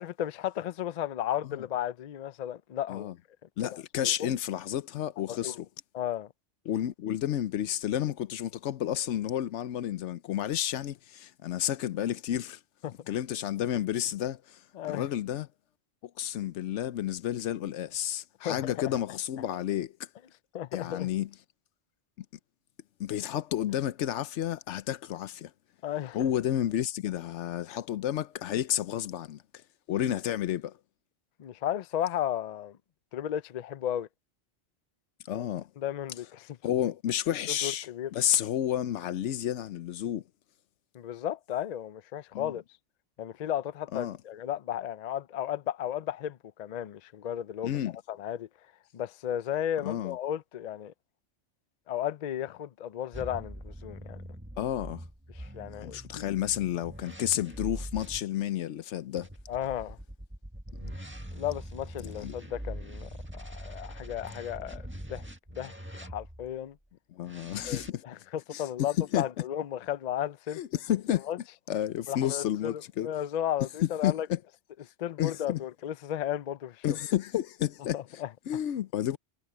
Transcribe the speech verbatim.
عارف أنت مش حتى خسروا مثلًا من العرض اللي آه. بعديه مثلًا، لأ هو اه لا كاش ان في لحظتها على طول. وخسروا. آه. وال- والدامين بريست اللي انا ما كنتش متقبل اصلا ان هو اللي معاه الماني ان ذا بانك. ومعلش يعني انا ساكت بقالي كتير ما اتكلمتش عن دامين بريست ده. أيوه. الراجل ده اقسم بالله بالنسبه لي زي القلقاس، حاجه كده مغصوبه عليك يعني. بيتحط قدامك كده عافيه هتاكله عافيه. أيوه. هو دايما بريست كده هتحطه قدامك هيكسب غصب عنك. ورينا هتعمل ايه بقى. مش عارف الصراحة، تريبل اتش بيحبه أوي، اه دايما بيكسب. هو مش له دور وحش كبير. بس هو معليه زياده عن اللزوم. بالظبط، أيوه مش وحش اه خالص. يعني في لقطات حتى، اه يعني لا بح يعني أوقات أوقات بح- أوقات بحبه كمان، مش مجرد اللي هو بيبقى امم مثلا عادي. بس زي ما أنت ما اه قلت يعني، أوقات بياخد أدوار زيادة عن اللزوم يعني. اه مش انا يعني. مش متخيل مثلا لو كان كسب درو في ماتش المانيا اللي فات ده. آه. لا بس الماتش اللي فات ده كان آه، حاجة حاجة ضحك ضحك حرفيا. آه. خاصة اللقطة بتاعت بيقول لهم خد معاه السيلفي في نص الماتش، ايوه في وراح نص منزله الماتش كده. منزله على تويتر، قال لك ستيل بورد ات ورك، لسه زهقان برضه في الشغل. وبعدين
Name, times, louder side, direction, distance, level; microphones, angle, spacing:
voice 1, 0.0-3.1 4.0-4.4 5.3-5.6 5.9-6.3 12.8-13.1 14.7-15.1 18.4-18.9 20.5-21.1 25.8-26.3 31.4-32.8 33.1-34.1 35.4-35.5 35.8-36.6 37.5-38.1 40.9-42.6 43.2-47.7 48.1-48.5 48.9-50.9 51.9-54.2 55.3-56.2 59.5-60.0 61.3-65.2 65.5-66.8 67.6-70.6 71.3-71.4 72.1-74.3 75.0-76.8 77.9-78.3, left 11 dB, 55° left, 0.4 m, -34 dB
voice 2, 3.6-5.7 6.7-12.6 13.1-15.5 16.0-20.1 20.7-21.3 22.2-22.3 23.0-25.5 26.1-29.6 29.9-30.8 35.2-35.7 36.6-40.2 42.3-42.5 43.9-44.2 47.6-48.0 49.8-50.2 54.6-55.0 55.8-59.3 60.7-60.9 62.0-62.4 67.1-68.0 68.5-68.6 69.0-69.3 70.6-71.3 71.7-73.1 73.8-74.4 75.2-75.6 76.8-78.0 78.5-79.2, left 11 dB, 80° left, 1.0 m, -31 dB
sound 1, 53.1-58.2 59.1-66.5 67.2-67.9, equal, 10° right, 1.7 m, -43 dB
omnidirectional pair, 1.2 m